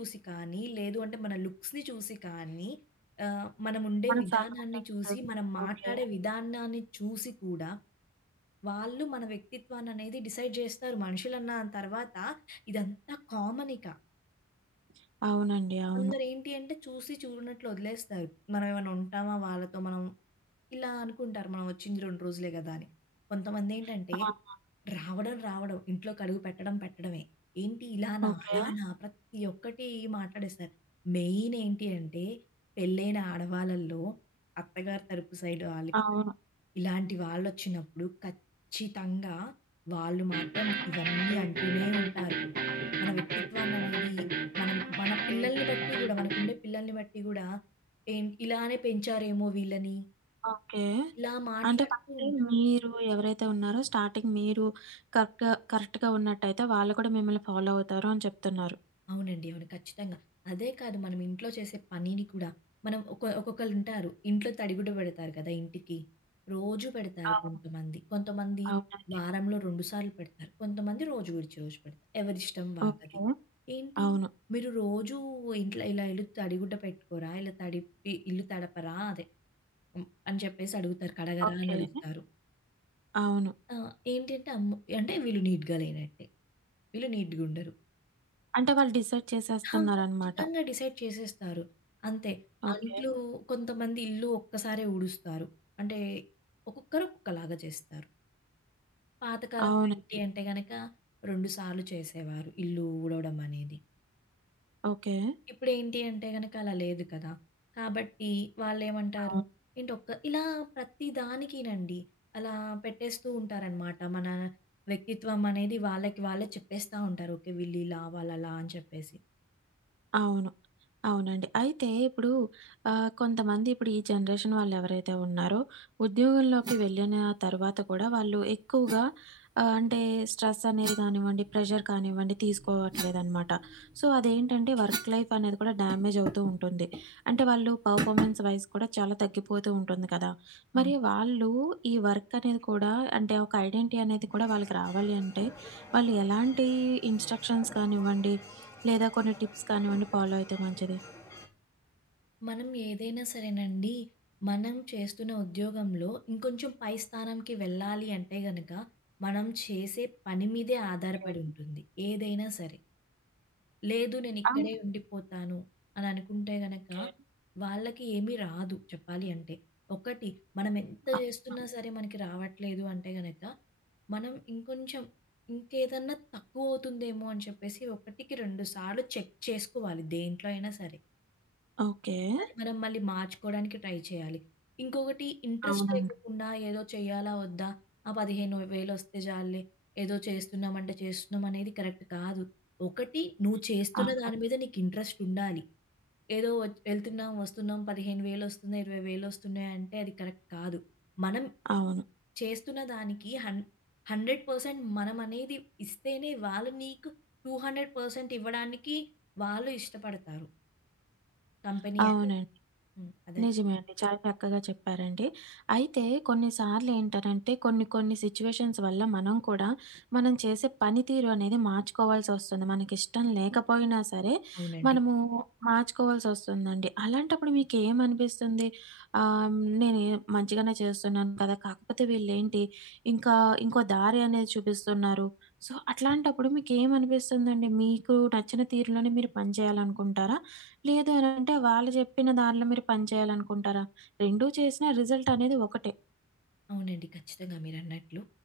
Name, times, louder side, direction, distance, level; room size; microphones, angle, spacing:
voice 1, 0.0-2.8 3.2-7.8 8.6-13.9 15.9-20.1 20.7-22.9 23.3-24.3 24.8-27.2 27.5-30.7 31.0-32.4 32.8-34.2 34.6-35.9 36.7-38.3 38.7-39.5 39.9-42.4 43.0-44.3 44.6-47.6 48.1-50.0 51.2-52.4 59.1-60.2 60.4-62.5 62.8-66.0 66.5-68.7 69.1-72.9 73.7-74.2 74.5-79.2 79.9-82.2 83.7-86.1 86.9-87.7 89.6-89.9 90.4-91.7 92.0-92.4 92.7-95.5 95.8-96.2 96.7-98.0 99.2-99.7 100.1-100.9 101.2-103.8 105.6-107.4 107.8-109.4 109.8-112.0 112.3-114.5 114.9-119.1 140.7-140.9 152.4-154.1 154.4-158.9 159.2-162.8 163.8-165.6 166.0-167.1 167.6-169.6 169.9-173.5 174.1-175.1 175.5-178.0 178.3-181.0 182.6-184.4 184.8-187.8 188.0-189.6 190.0-192.5 192.8-195.6 196.3-200.8 201.2-201.5 202.4-203.7 204.1-207.1 207.4-209.1 209.4-210.5 211.6-212.1 213.0-213.5 224.6-225.0 246.7-248.2, left 1 dB, 45° left, 1.3 m, -35 dB
voice 2, 4.1-4.4 5.0-5.2 5.6-6.0 15.2-16.1 24.2-24.3 28.2-28.7 35.9-36.3 50.4-51.1 51.6-51.9 52.2-58.8 67.2-67.4 68.7-68.8 72.8-73.3 74.0-74.3 81.4-81.9 83.1-83.5 88.5-90.5 92.6-93.0 99.6-100.0 104.8-105.4 109.2-109.4 120.1-120.5 121.0-148.4 148.8-151.0 161.2-161.4 164.4-164.7 167.0-167.1 181.8-182.5 185.6-186.1 193.9-194.1 201.7-202.0 212.0-212.5 213.4-235.3 235.6-243.9 244.2-245.8, right 4 dB, 60° right, 0.6 m, -28 dB
sound 1, 40.3-46.5, right 5 dB, 45° right, 1.4 m, -34 dB
sound 2, 126.6-126.9 128.9-129.0 130.8-131.9 132.3-135.2 135.5-135.6 135.9-136.6 136.9-137.1 138.0-138.5, right 2 dB, 20° right, 0.9 m, -37 dB
sound 3, 144.3-151.5, left 1 dB, 15° left, 2.3 m, -48 dB
16.5 x 5.7 x 8.1 m
head